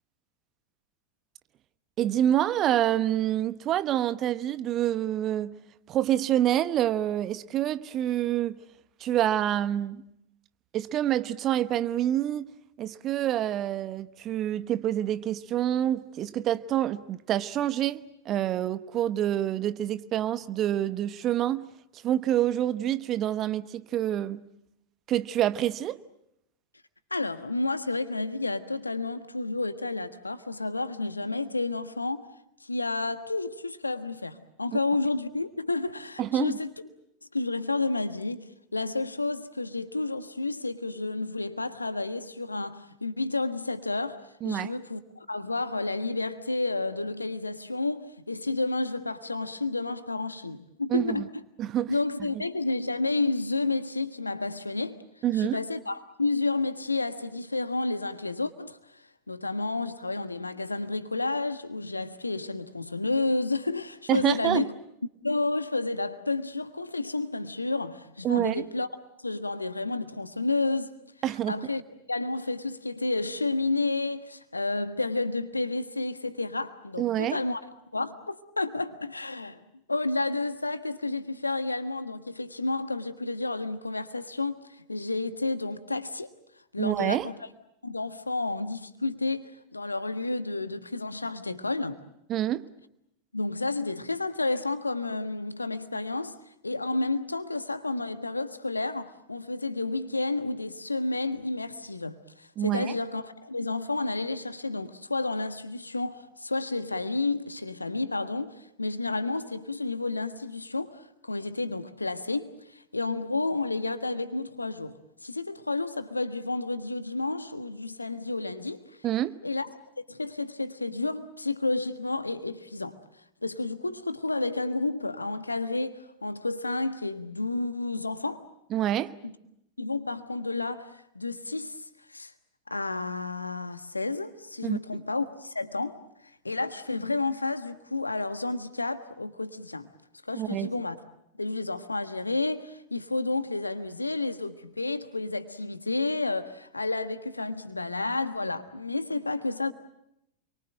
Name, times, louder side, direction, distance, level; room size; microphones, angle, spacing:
voice 1, 2.0-5.5 5.9-8.6 9.0-10.0 10.7-12.5 12.8-21.7 22.0-24.4 25.1-26.0 36.2-36.5 44.4-44.7 50.9-51.2 51.6-51.9 52.3-52.4 55.2-55.6 64.1-64.6 68.2-68.6 71.2-71.6 77.0-77.4 86.8-87.3 92.3-92.7 102.6-102.9 119.0-119.4 128.7-129.1 134.6-134.8 140.3-140.7, right 12 dB, 30° right, 1.1 m, -27 dB
voice 2, 27.1-32.2 32.6-36.7 37.3-51.3 51.9-55.0 55.4-64.7 65.2-68.9 69.2-70.9 71.5-71.8 72.1-77.6 77.9-79.6 79.9-86.3 86.7-87.4 87.8-92.0 93.3-96.4 96.6-118.8 119.4-119.7 120.1-123.0 123.4-128.5 129.8-131.8 132.1-132.3 132.7-136.0 136.4-139.9 140.2-140.9 141.4-149.7, left 3 dB, 80° left, 1.4 m, -31 dB
29.0 x 23.5 x 7.7 m
figure-of-eight pair, 90°, 0 cm